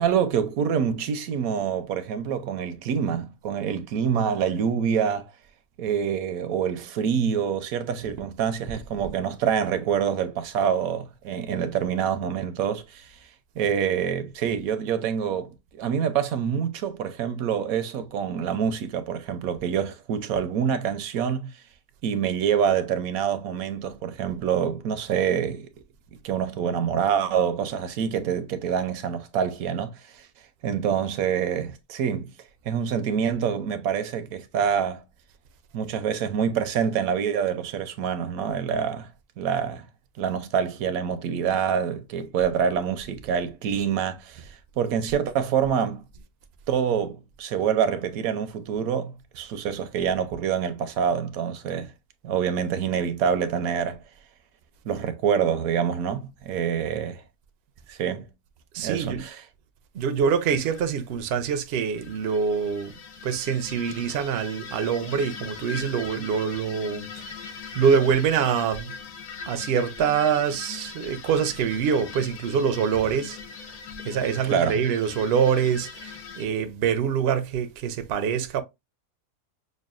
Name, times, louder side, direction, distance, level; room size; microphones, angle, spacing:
voice 1, 0.0-5.3 5.8-13.1 13.6-21.5 22.0-25.7 26.2-30.3 30.6-32.3 32.7-35.0 35.7-39.1 39.4-39.9 40.2-46.1 46.7-51.9 52.2-54.0 54.8-57.2 57.9-58.3 58.8-59.4 74.4-74.8, right 7 dB, 80° right, 1.0 m, -26 dB
voice 2, 58.7-59.2 59.9-62.9 63.2-67.4 67.8-68.9 69.5-73.4 74.0-78.6, right 7 dB, 60° right, 0.6 m, -25 dB
sound 1, 60.5-60.9 61.8-76.5, left 6 dB, 85° left, 1.2 m, -40 dB
6.3 x 2.2 x 2.4 m
omnidirectional pair, 1.5 m